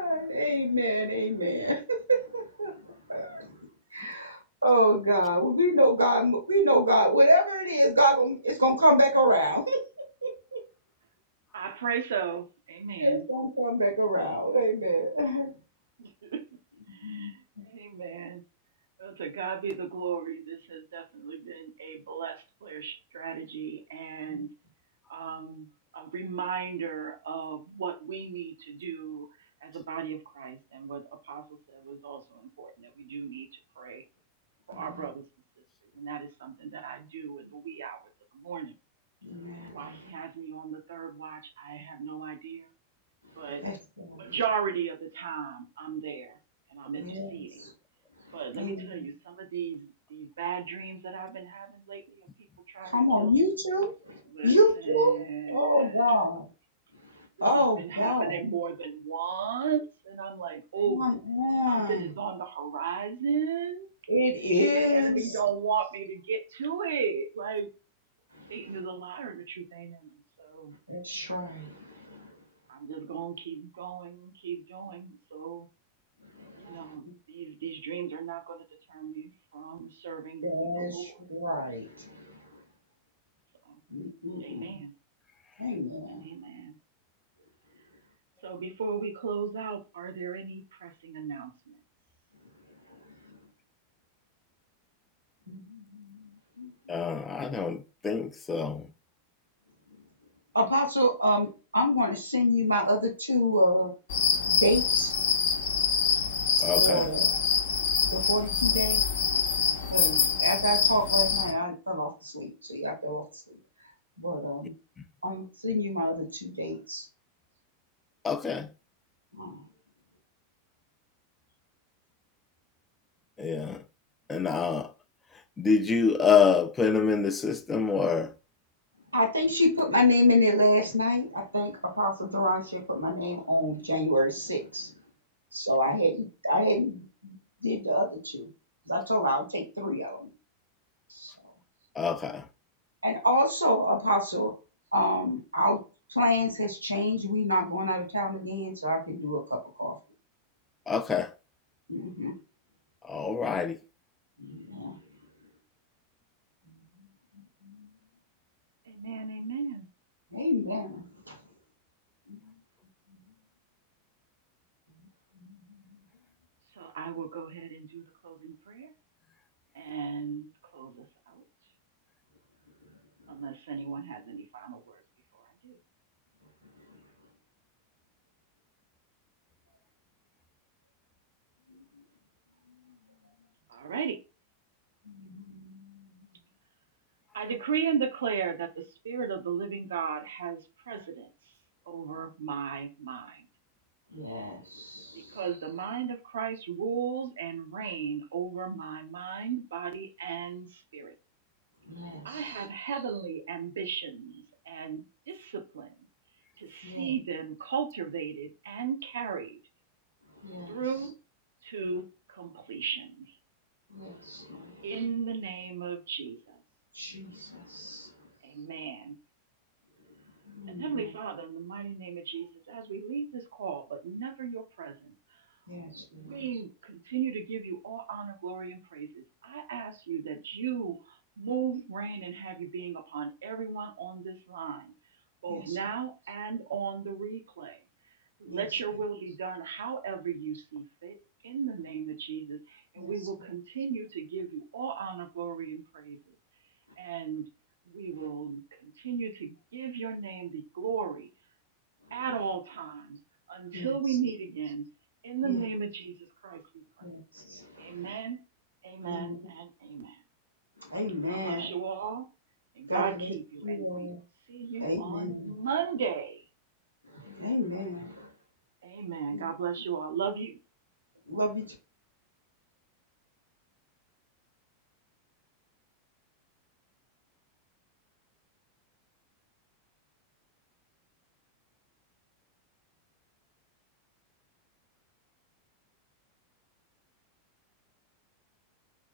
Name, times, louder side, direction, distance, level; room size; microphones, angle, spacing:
voice 1, 0.0-3.6 3.9-9.8 10.2-10.6 13.0-15.5 17.0-17.6 24.3-24.4 34.7-35.1 39.2-40.1 43.4-44.3 47.0-47.7 48.6-49.0 52.8-56.5 57.4-58.4 60.9-62.1 64.1-65.4 68.3-68.6 70.9-72.3 76.3-77.0 80.4-82.6 83.9-84.7 85.6-86.3 92.9-93.0 95.5-96.2 96.6-97.0 100.5-103.9 104.5-105.1 106.7-107.3 108.1-109.0 109.9-113.6 114.2-114.7 115.2-117.1 119.3-119.6 129.1-134.9 135.5-138.5 138.9-140.3 141.1-141.3 143.0-144.5 144.9-145.8 146.1-150.0 151.9-152.3 154.4-155.0 156.7-156.8 157.6-157.9 160.3-161.4 162.3-162.4 163.1-163.2 165.3-165.5 181.7-181.8 185.1-186.2 194.1-195.4 201.9-202.6 206.8-207.1 210.4-210.8 213.9-214.9 216.9-218.1 220.5-221.1 225.7-226.4 235.5-235.8 238.5-238.6 243.0-243.1 253.7-253.9 255.4-255.7 257.0-258.0 259.1-259.4 260.8-261.7 262.9-263.3 263.6-264.2 264.8-265.5 267.1-268.3 269.3-269.5 271.3-271.7, equal, 85° right, 0.9 m, -27 dB
voice 2, 11.5-13.3 16.0-16.5 16.9-18.4 19.0-24.5 25.1-29.3 29.6-33.5 33.8-34.0 34.7-35.2 36.0-38.1 38.3-38.7 39.7-42.7 43.4-43.6 44.1-46.4 46.7-47.6 48.3-52.3 52.7-53.5 54.3-56.2 57.5-61.1 61.7-63.9 64.5-67.7 68.5-70.1 70.4-70.7 72.7-75.7 76.6-81.2 83.7-83.8 84.4-84.9 86.1-86.8 88.4-91.7 158.9-159.9 166.7-168.9 169.7-171.4 173.3-175.0 175.6-175.8 183.7-184.2 187.3-191.3 191.9-193.4 195.1-201.1 202.2-205.9 206.6-209.6 210.7-211.1 211.6-213.3 214.8-216.4 218.4-219.2 220.7-225.1 226.1-231.0 231.4-234.9 235.4-237.8 238.4-246.2 247.0-247.5 247.9-251.3 252.1-253.2 253.5-254.9 255.2-256.2 256.4-257.1 257.8-258.4 258.8-260.2 261.3-262.3 262.8-264.1 264.5-266.4 268.8-270.6, right 7 dB, 65° right, 0.5 m, -36 dB
voice 3, 96.9-98.9 106.6-107.1 118.2-118.7 123.4-123.8 124.3-124.9 125.6-128.3 142.0-142.5 150.9-151.3 153.1-153.8, left 5 dB, 15° left, 0.3 m, -26 dB
sound 1, 104.1-111.5, left 6 dB, 60° left, 0.6 m, -25 dB
2.9 x 2.5 x 3.4 m
figure-of-eight pair, 90°, 0 cm